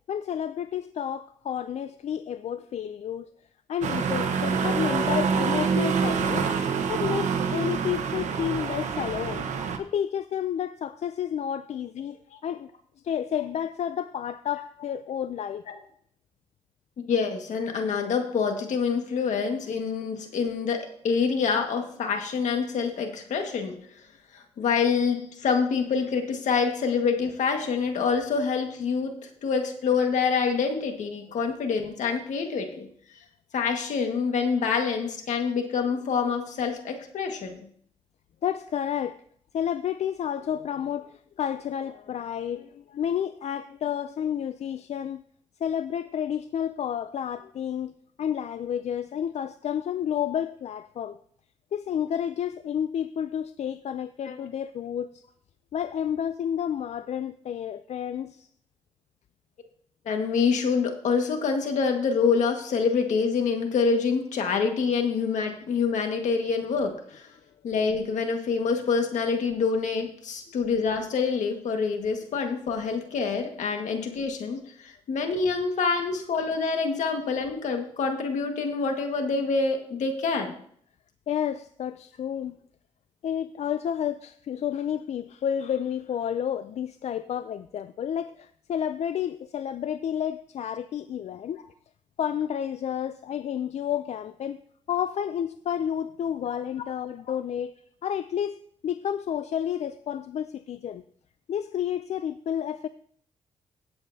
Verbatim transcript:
When celebrities talk honestly about failures and rejection and mental emotional struggles, it makes many people feel less alone. It teaches them that success is not easy and sta- setbacks are the part of their own life. Yes, and another positive influence in in the area of fashion and self-expression. While some people criticize celebrity fashion, it also helps youth to explore their identity, confidence, and creativity. Fashion, when balanced, can become a form of self-expression. That's correct. Celebrities also promote cultural pride. Many actors and musicians celebrate traditional co- clothing and languages and customs on global platforms. This encourages young people to stay connected to their roots while embracing the modern te- trends. And we should also consider the role of celebrities in encouraging charity and human- humanitarian work. Like when a famous personality donates to disaster relief or raises fund for healthcare and education, many young fans follow their example and co- contribute in whatever they way they can. Yes, that's true. It also helps f- so many people when we follow this type of example, like celebrity celebrity led charity events, fundraisers, and N G O campaign often inspire youth to volunteer, donate, or at least become socially responsible citizens. This creates a ripple effect.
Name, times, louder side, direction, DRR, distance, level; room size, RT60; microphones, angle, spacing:
voice 1, 0.1-3.3 3.7-6.5 6.9-9.5 9.8-12.7 13.0-15.6 19.3-19.4 25.1-25.3 27.4-27.6 29.4-29.5 31.4-31.5 38.4-39.2 39.5-45.2 45.6-47.9 48.2-51.2 51.7-55.2 55.7-58.5 66.8-67.0 70.5-70.6 73.3-73.4 76.4-76.5 81.3-82.6 83.2-91.6 92.2-94.6 94.9-97.7 98.0-101.0 101.5-102.9, left 9 dB, 65° left, 12 dB, 0.4 m, -30 dB
sound 1, 3.8-9.8, right 6 dB, 80° right, 1.1 m, -26 dB
voice 2, 17.0-23.8 24.3-32.9 33.5-37.7 54.2-54.4 60.0-67.3 67.6-80.6, left 5 dB, 80° left, 4 dB, 1.7 m, -26 dB
16.5 x 8.1 x 2.8 m, 0.62 s
cardioid pair, 90°, 12 cm